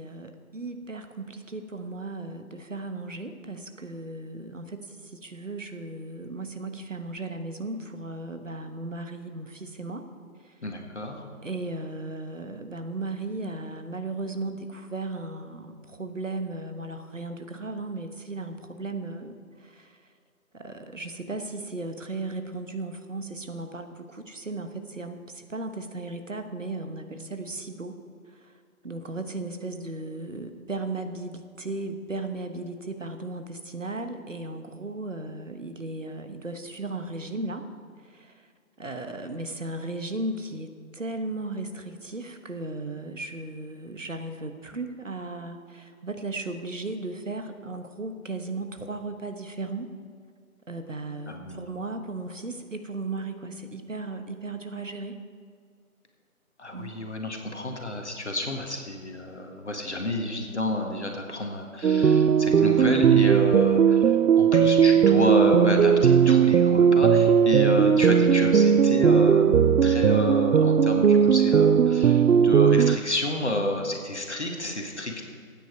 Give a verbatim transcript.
Hyper compliqué pour moi euh, de faire à manger parce que en fait si, si tu veux je moi c'est moi qui fais à manger à la maison pour euh, bah, mon mari, mon fils et moi D'accord. et euh, bah, mon mari a malheureusement découvert un problème euh, bon alors rien de grave hein, mais tu sais il a un problème euh, euh, je sais pas si c'est euh, très répandu en France et si on en parle beaucoup tu sais mais en fait c'est un- c'est pas l'intestin irritable mais euh, on appelle ça le SIBO. Donc en fait c'est une espèce de perméabilité, perméabilité pardon, intestinale et en gros euh, il est, euh, ils doivent suivre un régime là. Euh, mais c'est un régime qui est tellement restrictif que euh, je j'arrive plus à... En fait là je suis obligée de faire en gros quasiment trois repas différents euh, bah, Ah pour oui. moi, pour mon fils et pour mon mari quoi. C'est hyper, hyper dur à gérer. Ah oui, ouais, non, je comprends ta situation. Bah, c'est heu, ouais, c'est jamais évident, hein, déjà d'apprendre, heu, cette nouvelle et heu, en plus tu dois, bah, adapter tous les repas et heu, tu as dit que c'était, heu, très, heu, en termes du coup, c'est, heu, de restrictions, heu, c'était strict, c'est strict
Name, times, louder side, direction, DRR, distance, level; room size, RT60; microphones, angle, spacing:
voice 1, 0.0-10.0 10.4-10.6 11.4-20.1 20.5-28.0 28.3-28.6 28.8-37.7 38.0-38.5 38.8-49.9 50.7-55.2 56.7-57.0 73.5-73.8, right 2 dB, 60° right, 7 dB, 1.3 m, -36 dB
voice 2, 10.6-11.2 51.3-51.7 56.6-75.2, left 1 dB, 50° left, 2 dB, 1.8 m, -30 dB
sound 1, 61.8-73.0, right 7 dB, 85° right, 0.5 m, -18 dB
14.5 x 9.3 x 4.6 m, 2.2 s
figure-of-eight pair, 165°, 43 cm